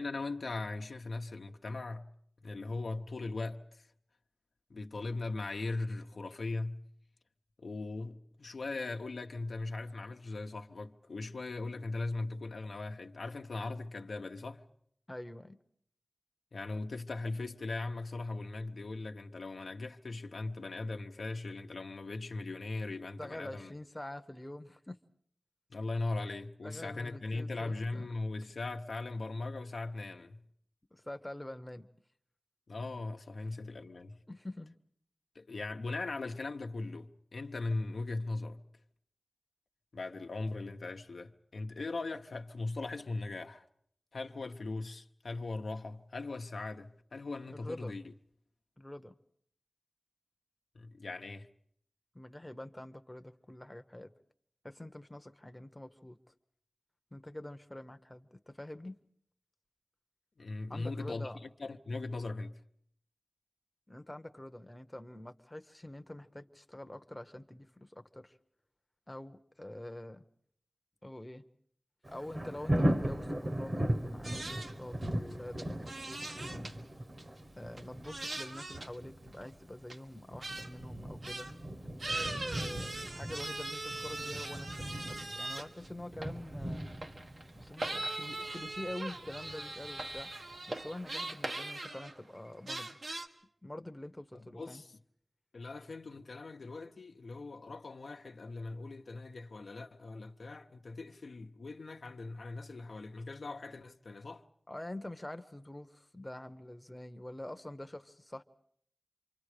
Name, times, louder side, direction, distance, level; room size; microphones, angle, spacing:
voice 1, 0.0-2.1 2.4-3.9 4.7-6.8 7.6-14.6 16.5-23.7 25.7-30.4 32.7-34.2 35.3-38.6 39.9-43.6 44.1-48.1 50.7-51.5 60.4-62.6 94.4-94.9 95.5-104.4, left 3 dB, 85° left, 0.9 m, -39 dB
voice 2, 15.1-15.6 23.2-25.0 26.6-28.1 30.9-31.9 34.3-34.7 47.5-47.9 48.8-49.1 52.1-54.1 54.6-56.2 57.1-59.0 60.7-61.4 63.9-68.4 69.1-70.2 71.0-71.4 72.1-74.4 74.8-76.7 77.5-81.5 81.8-86.9 87.5-90.3 90.7-93.0 93.6-94.8 104.7-108.4, left 1 dB, 15° left, 0.8 m, -46 dB
Thunder, 72.0-90.8 91.3-91.4, equal, 45° right, 1.4 m, -38 dB
sound 1, 74.2-74.7 75.0-75.3 75.6-76.8 77.2-77.3 77.8-79.0 79.3-79.5 79.9-80.0 80.4-80.7 81.2-81.5 82.0-85.9 86.2-92.4 92.7-93.3, right 2 dB, 75° right, 1.5 m, -40 dB
28.0 x 24.5 x 5.0 m
wide cardioid pair, 85°, 0 cm